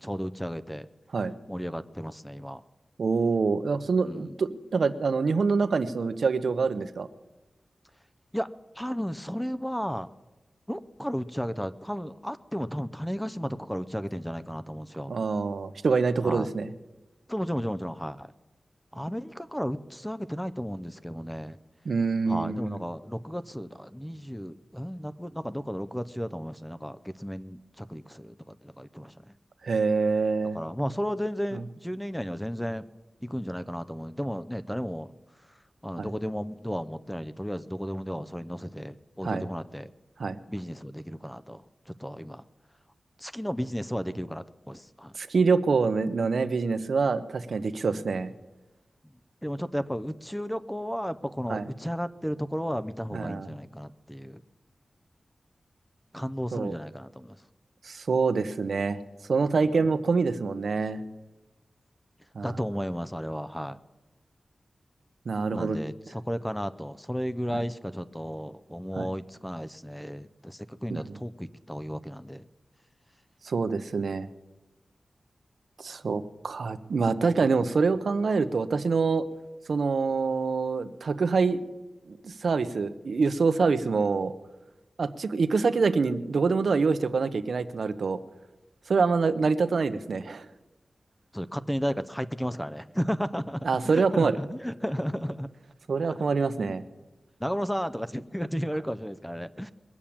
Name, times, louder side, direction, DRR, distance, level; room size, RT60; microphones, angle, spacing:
voice 1, 0.0-0.9 1.5-2.6 4.0-4.4 8.3-8.5 8.8-10.1 10.7-15.1 16.2-16.5 17.3-18.3 18.9-21.6 22.3-29.3 30.5-32.9 33.2-35.1 35.8-39.9 40.5-42.4 43.2-45.1 47.9-48.0 49.4-54.4 56.1-57.4 59.6-59.9 62.4-63.8 65.5-72.4 91.3-95.5 96.1-96.2 96.6-96.7 97.4-99.7, equal, 5° left, 14 dB, 0.5 m, -34 dB
voice 2, 3.0-7.1 15.1-16.7 21.9-22.8 29.6-30.6 31.5-31.6 36.0-36.1 39.2-39.5 40.2-40.4 45.2-48.3 51.5-51.7 53.1-53.5 56.5-56.7 57.8-59.0 59.3-61.0 62.3-62.5 65.3-65.8 67.5-67.6 69.0-69.1 70.9-71.0 73.4-74.3 75.8-79.2 79.7-81.6 82.1-84.3 85.0-88.2 88.9-90.5 93.6-94.4 95.9-96.8, right 4 dB, 75° right, 11 dB, 0.7 m, -26 dB
21.5 x 7.3 x 8.6 m, 1.1 s
wide cardioid pair, 120°, 0 cm